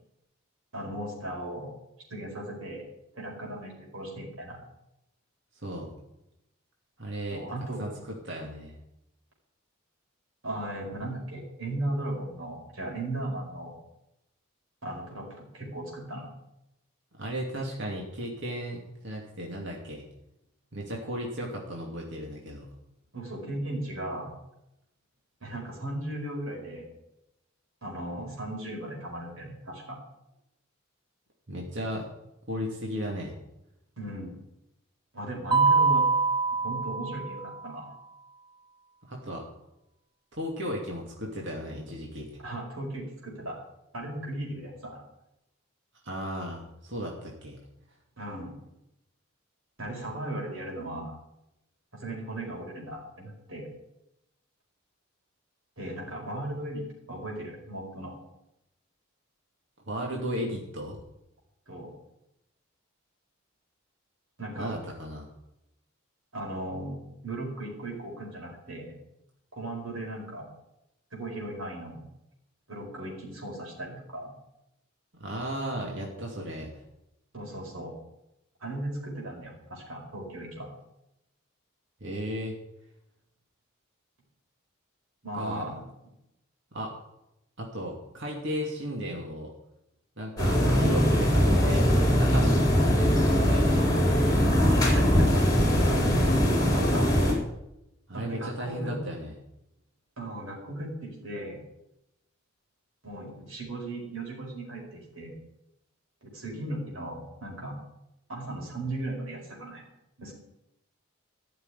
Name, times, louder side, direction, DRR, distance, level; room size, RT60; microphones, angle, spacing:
voice 1, 0.7-1.7 2.1-2.9 3.2-4.6 7.3-7.9 10.4-13.8 14.8-16.3 23.1-24.3 25.4-26.9 27.8-30.0 34.0-34.4 35.1-36.1 36.6-37.9 42.4-43.6 43.9-45.0 48.2-48.5 49.8-51.1 51.9-53.7 55.8-58.2 61.7-61.9 64.4-64.7 66.3-68.9 69.5-70.5 71.1-72.0 72.7-74.3 77.3-77.9 78.6-80.7 85.2-85.8 90.6-90.8 94.6-95.4 95.8-97.2 98.1-99.0 100.2-101.6 103.0-105.4 106.2-107.8 108.3-109.8 110.2-110.3, right 1 dB, 80° right, -2 dB, 5.1 m, -37 dB
voice 2, 5.6-5.9 7.0-7.4 7.8-8.8 17.2-20.1 20.7-22.7 31.5-32.1 32.5-33.3 39.0-39.4 40.3-42.3 46.0-47.6 59.9-61.0 64.6-65.3 75.2-76.8 82.0-82.5 85.3-85.7 86.7-86.9 87.6-89.5 90.2-94.2 98.1-99.3, equal, 60° right, -1 dB, 2.6 m, -35 dB
Mallet percussion, 35.5-37.6, right 4 dB, 20° right, 1.2 m, -24 dB
sound 1, 90.4-97.3, equal, 20° left, 3.9 m, -22 dB
13.5 x 6.8 x 9.9 m, 0.87 s
head